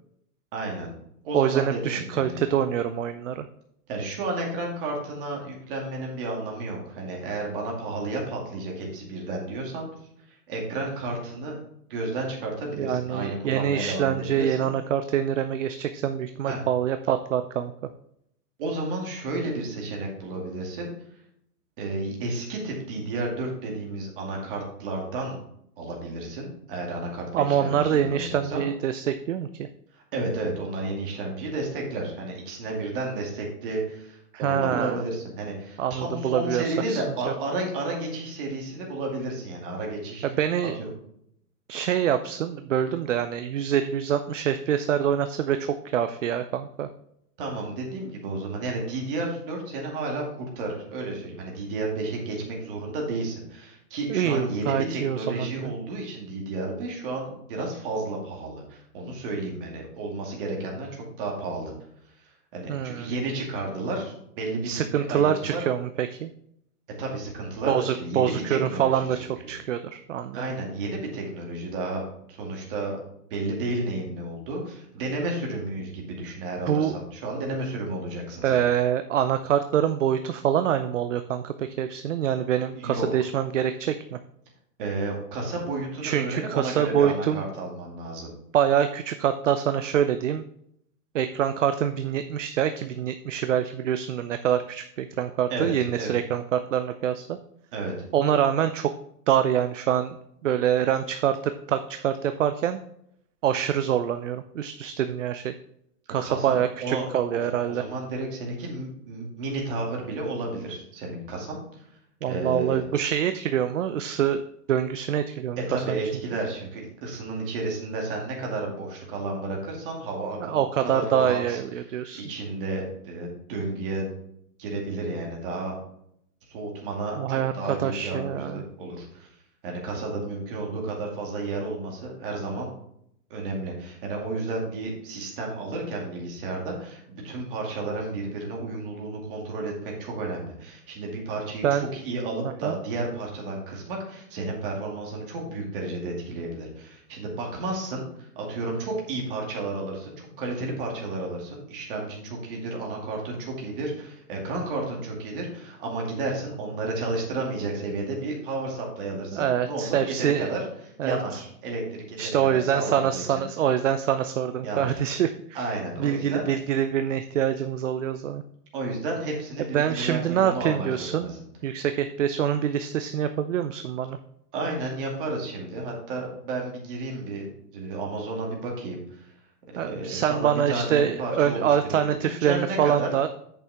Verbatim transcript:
Aynen. O O yüzden zaman hep dediğin düşük gibi kalitede oynuyorum oyunları. ya şu an ekran kartına yüklenmenin bir anlamı yok. Hani eğer bana pahalıya patlayacak hepsi birden diyorsan ekran kartını gözden çıkartabilirsin. Yani Aynı yeni kullanmaya devam işlemciye, yeni edebilirsin. anakart, yeni RAM'e geçeceksen büyük ihtimal Heh. pahalıya patlar kanka. O zaman şöyle bir seçenek bulabilirsin. Ee, eski tip D D R dört dediğimiz anakartlardan alabilirsin. Eğer anakart ve Ama işlemci onlar da yeni sorun olacaksa. işlemciyi destekliyor mu ki? Evet, evet, onlar yeni işlemciyi destekler. Hani ikisine birden destekli olanı Ha, bulabilirsin. Hani tam anladım, son bulabiliyorsak serini de sıkıntı ar- yok. ara ara geçiş serisini bulabilirsin yani. Ara geçiş Ya beni atıyorum. şey yapsın, böldüm de, yani yüz elli yüz altmış F P S'lerde oynatsa bile çok kafi ya kanka. Tamam, dediğim gibi o zaman yani D D R dört seni hala kurtarır. Öyle söyleyeyim. Hani D D R beşe geçmek zorunda değilsin. Ki şu an İyi, yeni bir gayet iyi o zaman teknoloji ya. olduğu için D D R beş şu an biraz fazla pahalı. Onu söyleyeyim yani olması gerekenden çok daha pahalı. Hani çünkü Hmm. yeni çıkardılar. Belli bir bütçe Sıkıntılar ayırdılar. çıkıyor mu peki? E tabii sıkıntıları da çıkıyor. Bozuk Yeni bir bozuk ürün teknoloji falan da çok çünkü. çıkıyordur. Anladım. Aynen, yeni bir teknoloji daha sonuçta belli değil neyin ne olduğu. Deneme sürümüyüz gibi düşün eğer Bu alırsan. Şu an deneme sürümü olacaksın sen. eee anakartların boyutu falan aynı mı oluyor kanka peki hepsinin? Yani benim kasa Yok. değişmem gerekecek mi? Ee, kasa boyutunu Çünkü öğrenip ona kasa göre bir boyutum anakart alman lazım. bayağı küçük. Hatta sana şöyle diyeyim. Ekran kartım bin yetmiş Ti, ki bin yetmişi belki biliyorsundur ne kadar küçük bir ekran kartı. Evet, Yeni nesil evet, ekran kartlarına kıyasla. evet. Ona rağmen çok dar yani, şu an böyle RAM çıkartıp tak çıkart yaparken aşırı zorlanıyorum. Üst üste biniyor her şey. Kasa Kasan bayağı küçük o, o, kalıyor o herhalde. zaman direkt seninki m- m- mini tower bile olabilir senin kasan. Vallahi Ee, vallahi bu şeyi etkiliyor mu? Isı döngüsünü etkiliyor mu E tabii kasanın içinde? etkiler çünkü ısının içerisinde sen ne kadar boşluk alan bırakırsan hava Ha, akımı o o kadar kadar daha iyi rahat yayılıyor diyorsun. içinde e, döngüye girebilir yani daha soğutmana Vay çok daha büyük arkadaş ya. yardımcı olur. Yani kasada mümkün olduğu kadar fazla yer olması her zaman önemli. Yani o yüzden bir sistem alırken bilgisayarda bütün parçaların birbirine uyumluluğunu kontrol etmek çok önemli. Şimdi bir parçayı Ben çok iyi alıp aha, da diğer parçadan kısmak senin performansını çok büyük derecede etkileyebilir. Şimdi bakmazsın, atıyorum çok iyi parçalar alırsın, çok kaliteli parçalar alırsın. İşlemcin çok iyidir, anakartın çok iyidir, ekran kartın çok iyidir ama gidersin onları çalıştıramayacak seviyede bir power supply alırsın. Ne evet, olur? Yeteri hepsi kadar evet. yanar. Elektrik yeteri İşte o kadar yüzden sana sağlamadığı sana için o yüzden sana sordum yanar. kardeşim. Aynen, o Bilgili yüzden bilgili birine ihtiyacımız oluyor o zaman. o yüzden hepsini E ben birbirinden şimdi ne uyumlu yapayım almak diyorsun? zorundasın. Yüksek F P S, onun bir listesini yapabiliyor musun bana? Aynen, yaparız şimdi. Hatta ben bir gireyim bir e, Amazon'a bir bakayım. E, E, sen Sana bir bana tane işte parça ön oluşturayım. alternatiflerini Bütçen ne falan kadar? da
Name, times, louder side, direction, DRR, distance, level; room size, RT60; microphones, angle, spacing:
voice 1, 0.5-0.9 1.2-2.4 3.9-9.9 10.5-11.6 11.9-14.7 16.4-16.7 18.6-20.9 21.8-25.4 25.8-28.6 29.9-40.2 40.6-40.7 47.4-61.7 62.5-65.6 67.0-69.1 69.4-69.6 70.3-73.0 73.3-78.6 82.7-83.1 84.8-88.3 95.5-96.1 97.7-97.9 106.2-111.6 112.3-112.8 115.7-121.6 122.2-124.1 124.6-125.7 126.5-127.2 127.5-129.3 129.6-132.7 133.3-160.7 161.0-163.5 164.6-164.9 165.5-166.5 168.7-171.4 174.5-179.3 179.7-182.1 182.4-183.1, right 2 dB, 35° right, -1 dB, 2.4 m, -32 dB
voice 2, 1.3-3.4 12.8-17.7 27.3-29.7 34.3-35.0 35.8-37.0 40.2-40.8 41.7-46.9 54.1-55.7 62.7-63.1 64.6-66.3 67.7-70.4 76.7-77.0 78.4-84.2 86.0-87.4 88.5-90.4 91.1-97.4 98.1-98.9 99.3-100.2 100.4-102.8 103.4-105.5 106.1-107.8 112.2-114.4 114.7-115.6 115.9-116.0 120.4-122.2 127.2-127.5 127.8-128.6 141.6-141.9 142.6-142.7 159.3-160.5 161.0-161.2 162.2-165.7 166.0-168.4 169.7-171.3 171.6-174.2 179.8-183.3, right 9 dB, 50° right, 10 dB, 0.5 m, -25 dB
8.5 x 6.8 x 3.4 m, 0.72 s
hypercardioid pair, 170°, 48 cm